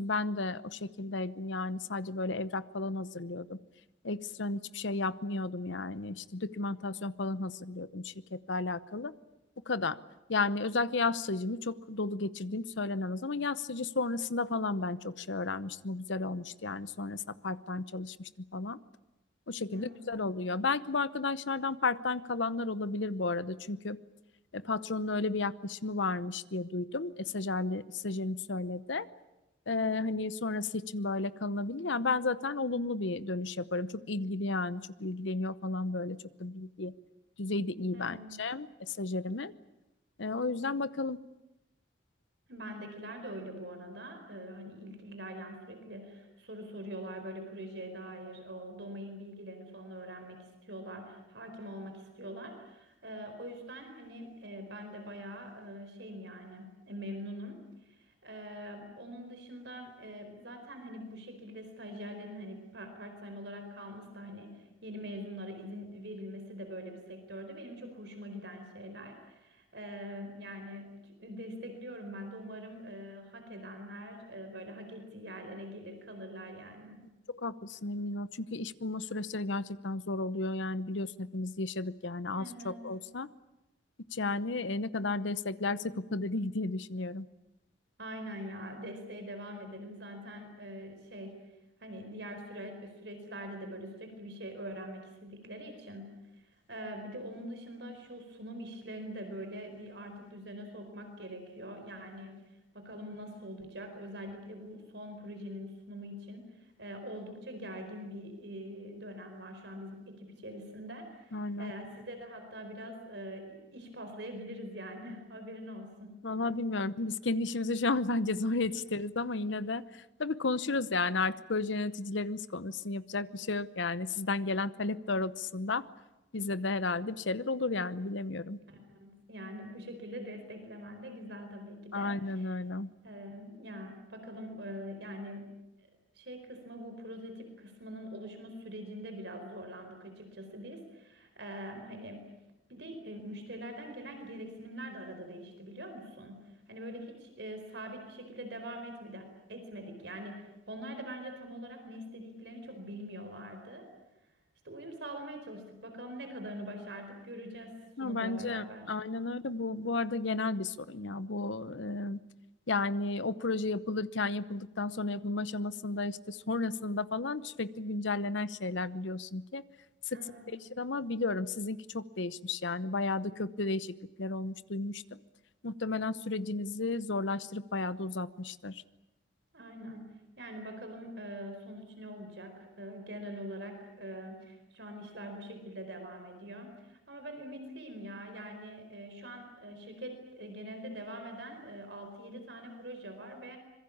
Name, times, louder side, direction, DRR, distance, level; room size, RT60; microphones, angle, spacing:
voice 1, 0.0-3.6 4.0-9.1 9.7-10.0 10.3-18.8 19.5-24.0 24.5-29.1 29.7-36.9 37.4-39.5 40.2-41.2 77.3-83.3 84.1-87.3 111.3-111.7 116.2-125.8 126.3-128.6 131.9-132.9 158.0-162.2 162.7-169.6 170.1-170.2 170.8-175.0 175.6-178.8, left 3 dB, 80° left, 15 dB, 0.9 m, -33 dB
voice 2, 19.7-20.0 37.9-38.4 42.5-50.4 50.6-57.6 57.9-58.0 58.2-77.0 82.3-82.9 88.0-91.3 91.8-96.4 96.7-102.4 102.7-116.5 128.7-132.4 133.0-135.5 136.2-142.2 142.7-146.4 146.7-153.9 154.6-158.9 170.1-170.5 179.5-193.6, equal, 65° right, 6 dB, 4.5 m, -44 dB
25.5 x 22.0 x 8.7 m, 0.94 s
head